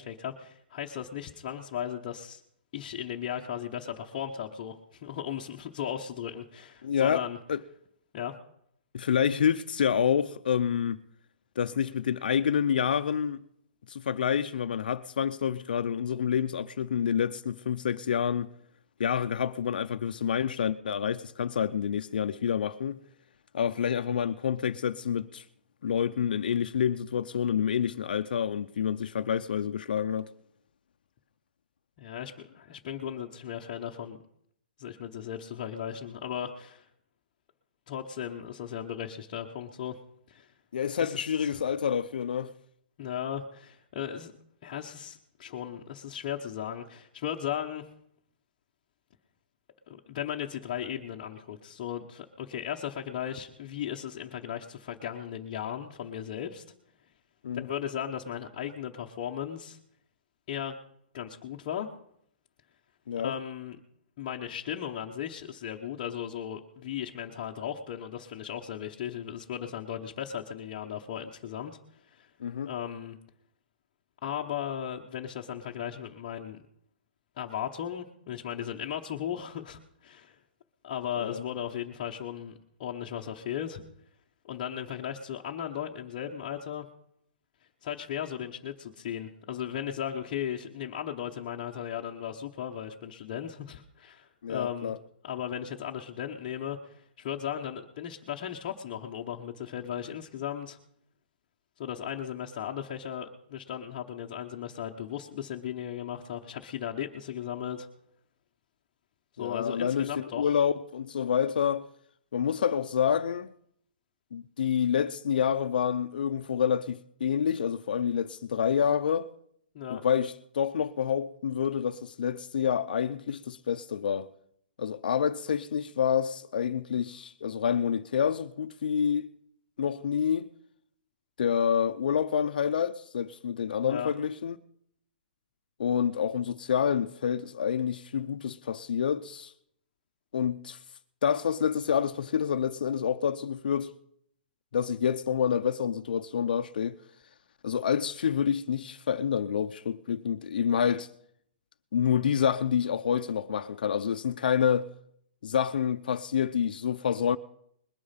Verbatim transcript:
gecheckt habe, heißt das nicht zwangsweise, dass ich in dem Jahr quasi besser performt habe, so, um es so auszudrücken. Ja, Sondern, äh, ja. Vielleicht hilft es ja auch, ähm, das nicht mit den eigenen Jahren zu vergleichen, weil man hat zwangsläufig gerade in unserem Lebensabschnitt in den letzten fünf, sechs Jahren Jahre gehabt, wo man einfach gewisse Meilensteine erreicht. Das kannst du halt in den nächsten Jahren nicht wieder machen. Aber vielleicht einfach mal einen Kontext setzen mit Leuten in ähnlichen Lebenssituationen, in einem ähnlichen Alter und wie man sich vergleichsweise geschlagen hat. Ja, ich bin, ich bin grundsätzlich mehr Fan davon, sich mit sich selbst zu vergleichen. Aber trotzdem ist das ja ein berechtigter Punkt so. Ja, ist halt ein Es, schwieriges Alter dafür, ne? ja, äh, es, ja, es ist schon, es ist schwer zu sagen. Ich würde sagen, wenn man jetzt die drei Ebenen anguckt, so, okay, erster Vergleich, wie ist es im Vergleich zu vergangenen Jahren von mir selbst? Dann Mhm. würde ich sagen, dass meine eigene Performance eher ganz gut war. Ja. Ähm, meine Stimmung an sich ist sehr gut, also so wie ich mental drauf bin, und das finde ich auch sehr wichtig. Es wird es dann deutlich besser als in den Jahren davor insgesamt. Mhm. Ähm, aber wenn ich das dann vergleiche mit meinen Erwartungen, und ich meine, die sind immer zu hoch, aber es Ja. wurde auf jeden Fall schon ordentlich was verfehlt. Und dann im Vergleich zu anderen Leuten im selben Alter ist halt schwer, so den Schnitt zu ziehen. Also wenn ich sage, okay, ich nehme alle Leute in meinem Alter, ja, dann war es super, weil ich bin Student. Ja, Ähm, klar. aber wenn ich jetzt alle Studenten nehme, ich würde sagen, dann bin ich wahrscheinlich trotzdem noch im oberen Mittelfeld, weil ich insgesamt so das eine Semester alle Fächer bestanden habe und jetzt ein Semester halt bewusst ein bisschen weniger gemacht habe. Ich habe viele Erlebnisse gesammelt. So, Ja, also allein durch den insgesamt doch. Urlaub und so weiter. Man muss halt auch sagen, die letzten Jahre waren irgendwo relativ ähnlich, also vor allem die letzten drei Jahre. Ja, Wobei ich doch noch behaupten würde, dass das letzte Jahr eigentlich das Beste war. Also arbeitstechnisch war es eigentlich, also rein monetär so gut wie noch nie. Der Urlaub war ein Highlight, selbst mit den anderen ja, verglichen. Und auch im sozialen Feld ist eigentlich viel Gutes passiert. Und das, was letztes Jahr alles passiert ist, hat letzten Endes auch dazu geführt, dass ich jetzt nochmal in einer besseren Situation dastehe. Also allzu viel würde ich nicht verändern, glaube ich, rückblickend. Eben halt nur die Sachen, die ich auch heute noch machen kann. Also es sind keine Sachen passiert, die ich so versäumt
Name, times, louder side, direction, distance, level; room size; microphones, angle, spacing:
voice 1, 0.0-2.4 2.7-7.4 8.1-8.3 32.0-34.2 34.8-36.8 37.9-40.0 40.3-40.5 41.0-41.5 43.0-44.3 44.6-47.9 49.9-56.6 57.5-59.8 60.5-60.8 61.1-61.9 63.2-63.8 64.2-71.8 72.1-72.3 72.6-73.2 74.2-76.6 77.4-80.4 80.8-83.8 84.4-86.9 87.8-94.9 95.2-100.8 101.8-107.9 109.4-110.5 119.7-120.0 133.8-134.1, left 9 dB, 30° left, 0.8 m, -36 dB
voice 2, 6.8-7.2 7.5-7.6 8.9-11.0 11.6-13.4 13.9-18.5 19.0-23.0 23.5-25.4 25.8-30.3 40.7-42.5 57.4-57.7 63.1-63.3 72.4-72.7 81.2-81.4 94.4-95.0 109.4-111.8 112.3-113.5 114.3-119.3 119.9-124.3 124.8-129.3 129.8-130.5 131.4-134.6 135.8-139.5 140.3-140.8 141.2-143.9 144.7-147.0 147.6-151.1 151.9-154.9 155.4-157.4, left 8 dB, 65° left, 0.6 m, -28 dB
21.0 x 8.5 x 5.7 m
hypercardioid pair, 175°, 5 cm